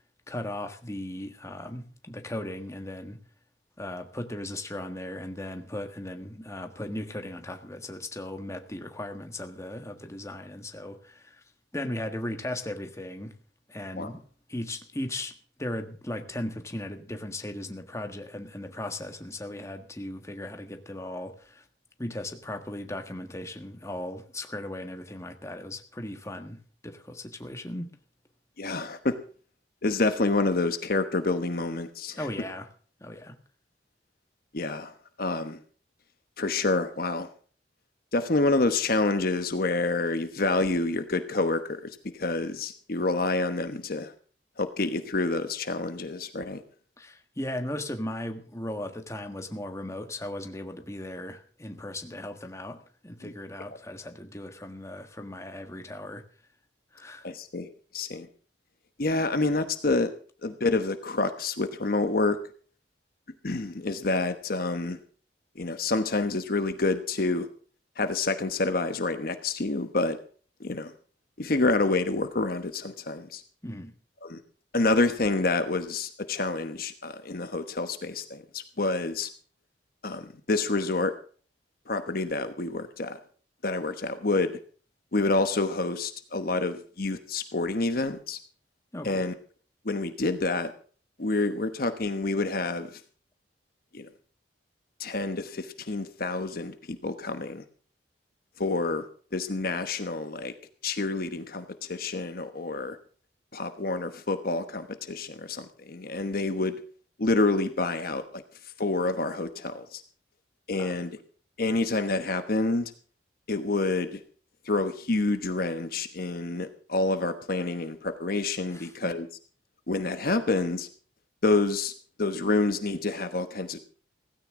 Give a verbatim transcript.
cut off the um, the coating and then uh, put the resistor on there, and then put and then uh, put new coating on top of it, so it still met the requirements of the of the design. And so then we had to retest everything, and wow. each each there were like ten, fifteen at different stages in the project and in, in the process, and so we had to figure out how to get them all retested properly, documentation all squared away and everything like that. It was a pretty fun, difficult situation. Yeah, it's definitely one of those character building moments. Oh yeah, oh yeah. Yeah, um, for sure. Wow. Definitely one of those challenges where you value your good coworkers because you rely on them to help get you through those challenges, right? Yeah, and most of my role at the time was more remote, so I wasn't able to be there in person to help them out and figure it out. I just had to do it from the from my ivory tower. I see, I see. Yeah, I mean, that's the a bit of the crux with remote work is that, um, you know, sometimes it's really good to have a second set of eyes right next to you, but, you know, you figure out a way to work around it sometimes. Mm. Um, another thing that was a challenge uh, in the hotel space things was um, this resort property that we worked at, that I worked at, would, we would also host a lot of youth sporting events. Okay. And when we did that, we're, we're talking, we would have, you know, ten to fifteen thousand people coming for this national like cheerleading competition or Pop Warner football competition or something. And they would literally buy out like four of our hotels. And anytime that happened, it would throw a huge wrench in all of our planning and preparation, because when that happens, those those rooms need to have all kinds of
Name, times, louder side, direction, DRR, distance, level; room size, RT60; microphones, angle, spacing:
voice 1, 0.3-3.2 3.8-11.4 11.7-13.3 13.7-14.2 14.5-15.3 15.6-21.6 22.0-28.0 32.2-32.7 33.0-33.4 47.0-52.8 53.0-56.2 56.9-57.3 73.6-73.9 88.9-89.2 110.8-111.0 118.7-118.9, left 1 dB, 15° left, 5 dB, 1.6 m, -37 dB
voice 2, 28.6-29.2 29.8-32.3 34.5-34.9 35.2-35.6 36.4-37.3 38.1-44.1 44.6-46.6 53.2-53.3 57.2-57.7 57.9-58.3 59.0-60.1 60.4-62.4 63.4-65.0 65.6-67.5 68.0-70.2 70.6-70.9 71.4-73.4 74.2-74.4 74.7-79.3 80.0-81.1 81.9-83.2 83.6-84.5 85.1-88.4 89.0-89.3 89.8-90.7 91.2-93.0 93.9-94.1 95.0-97.6 98.6-99.0 99.3-100.5 100.8-103.0 103.5-106.8 107.2-108.4 108.8-110.0 110.7-111.1 111.6-112.9 113.5-114.2 114.7-119.3 119.9-120.9 121.4-121.9 122.2-123.8, left 2 dB, 55° left, 9 dB, 1.1 m, -28 dB
16.5 x 15.5 x 3.8 m, 0.43 s
head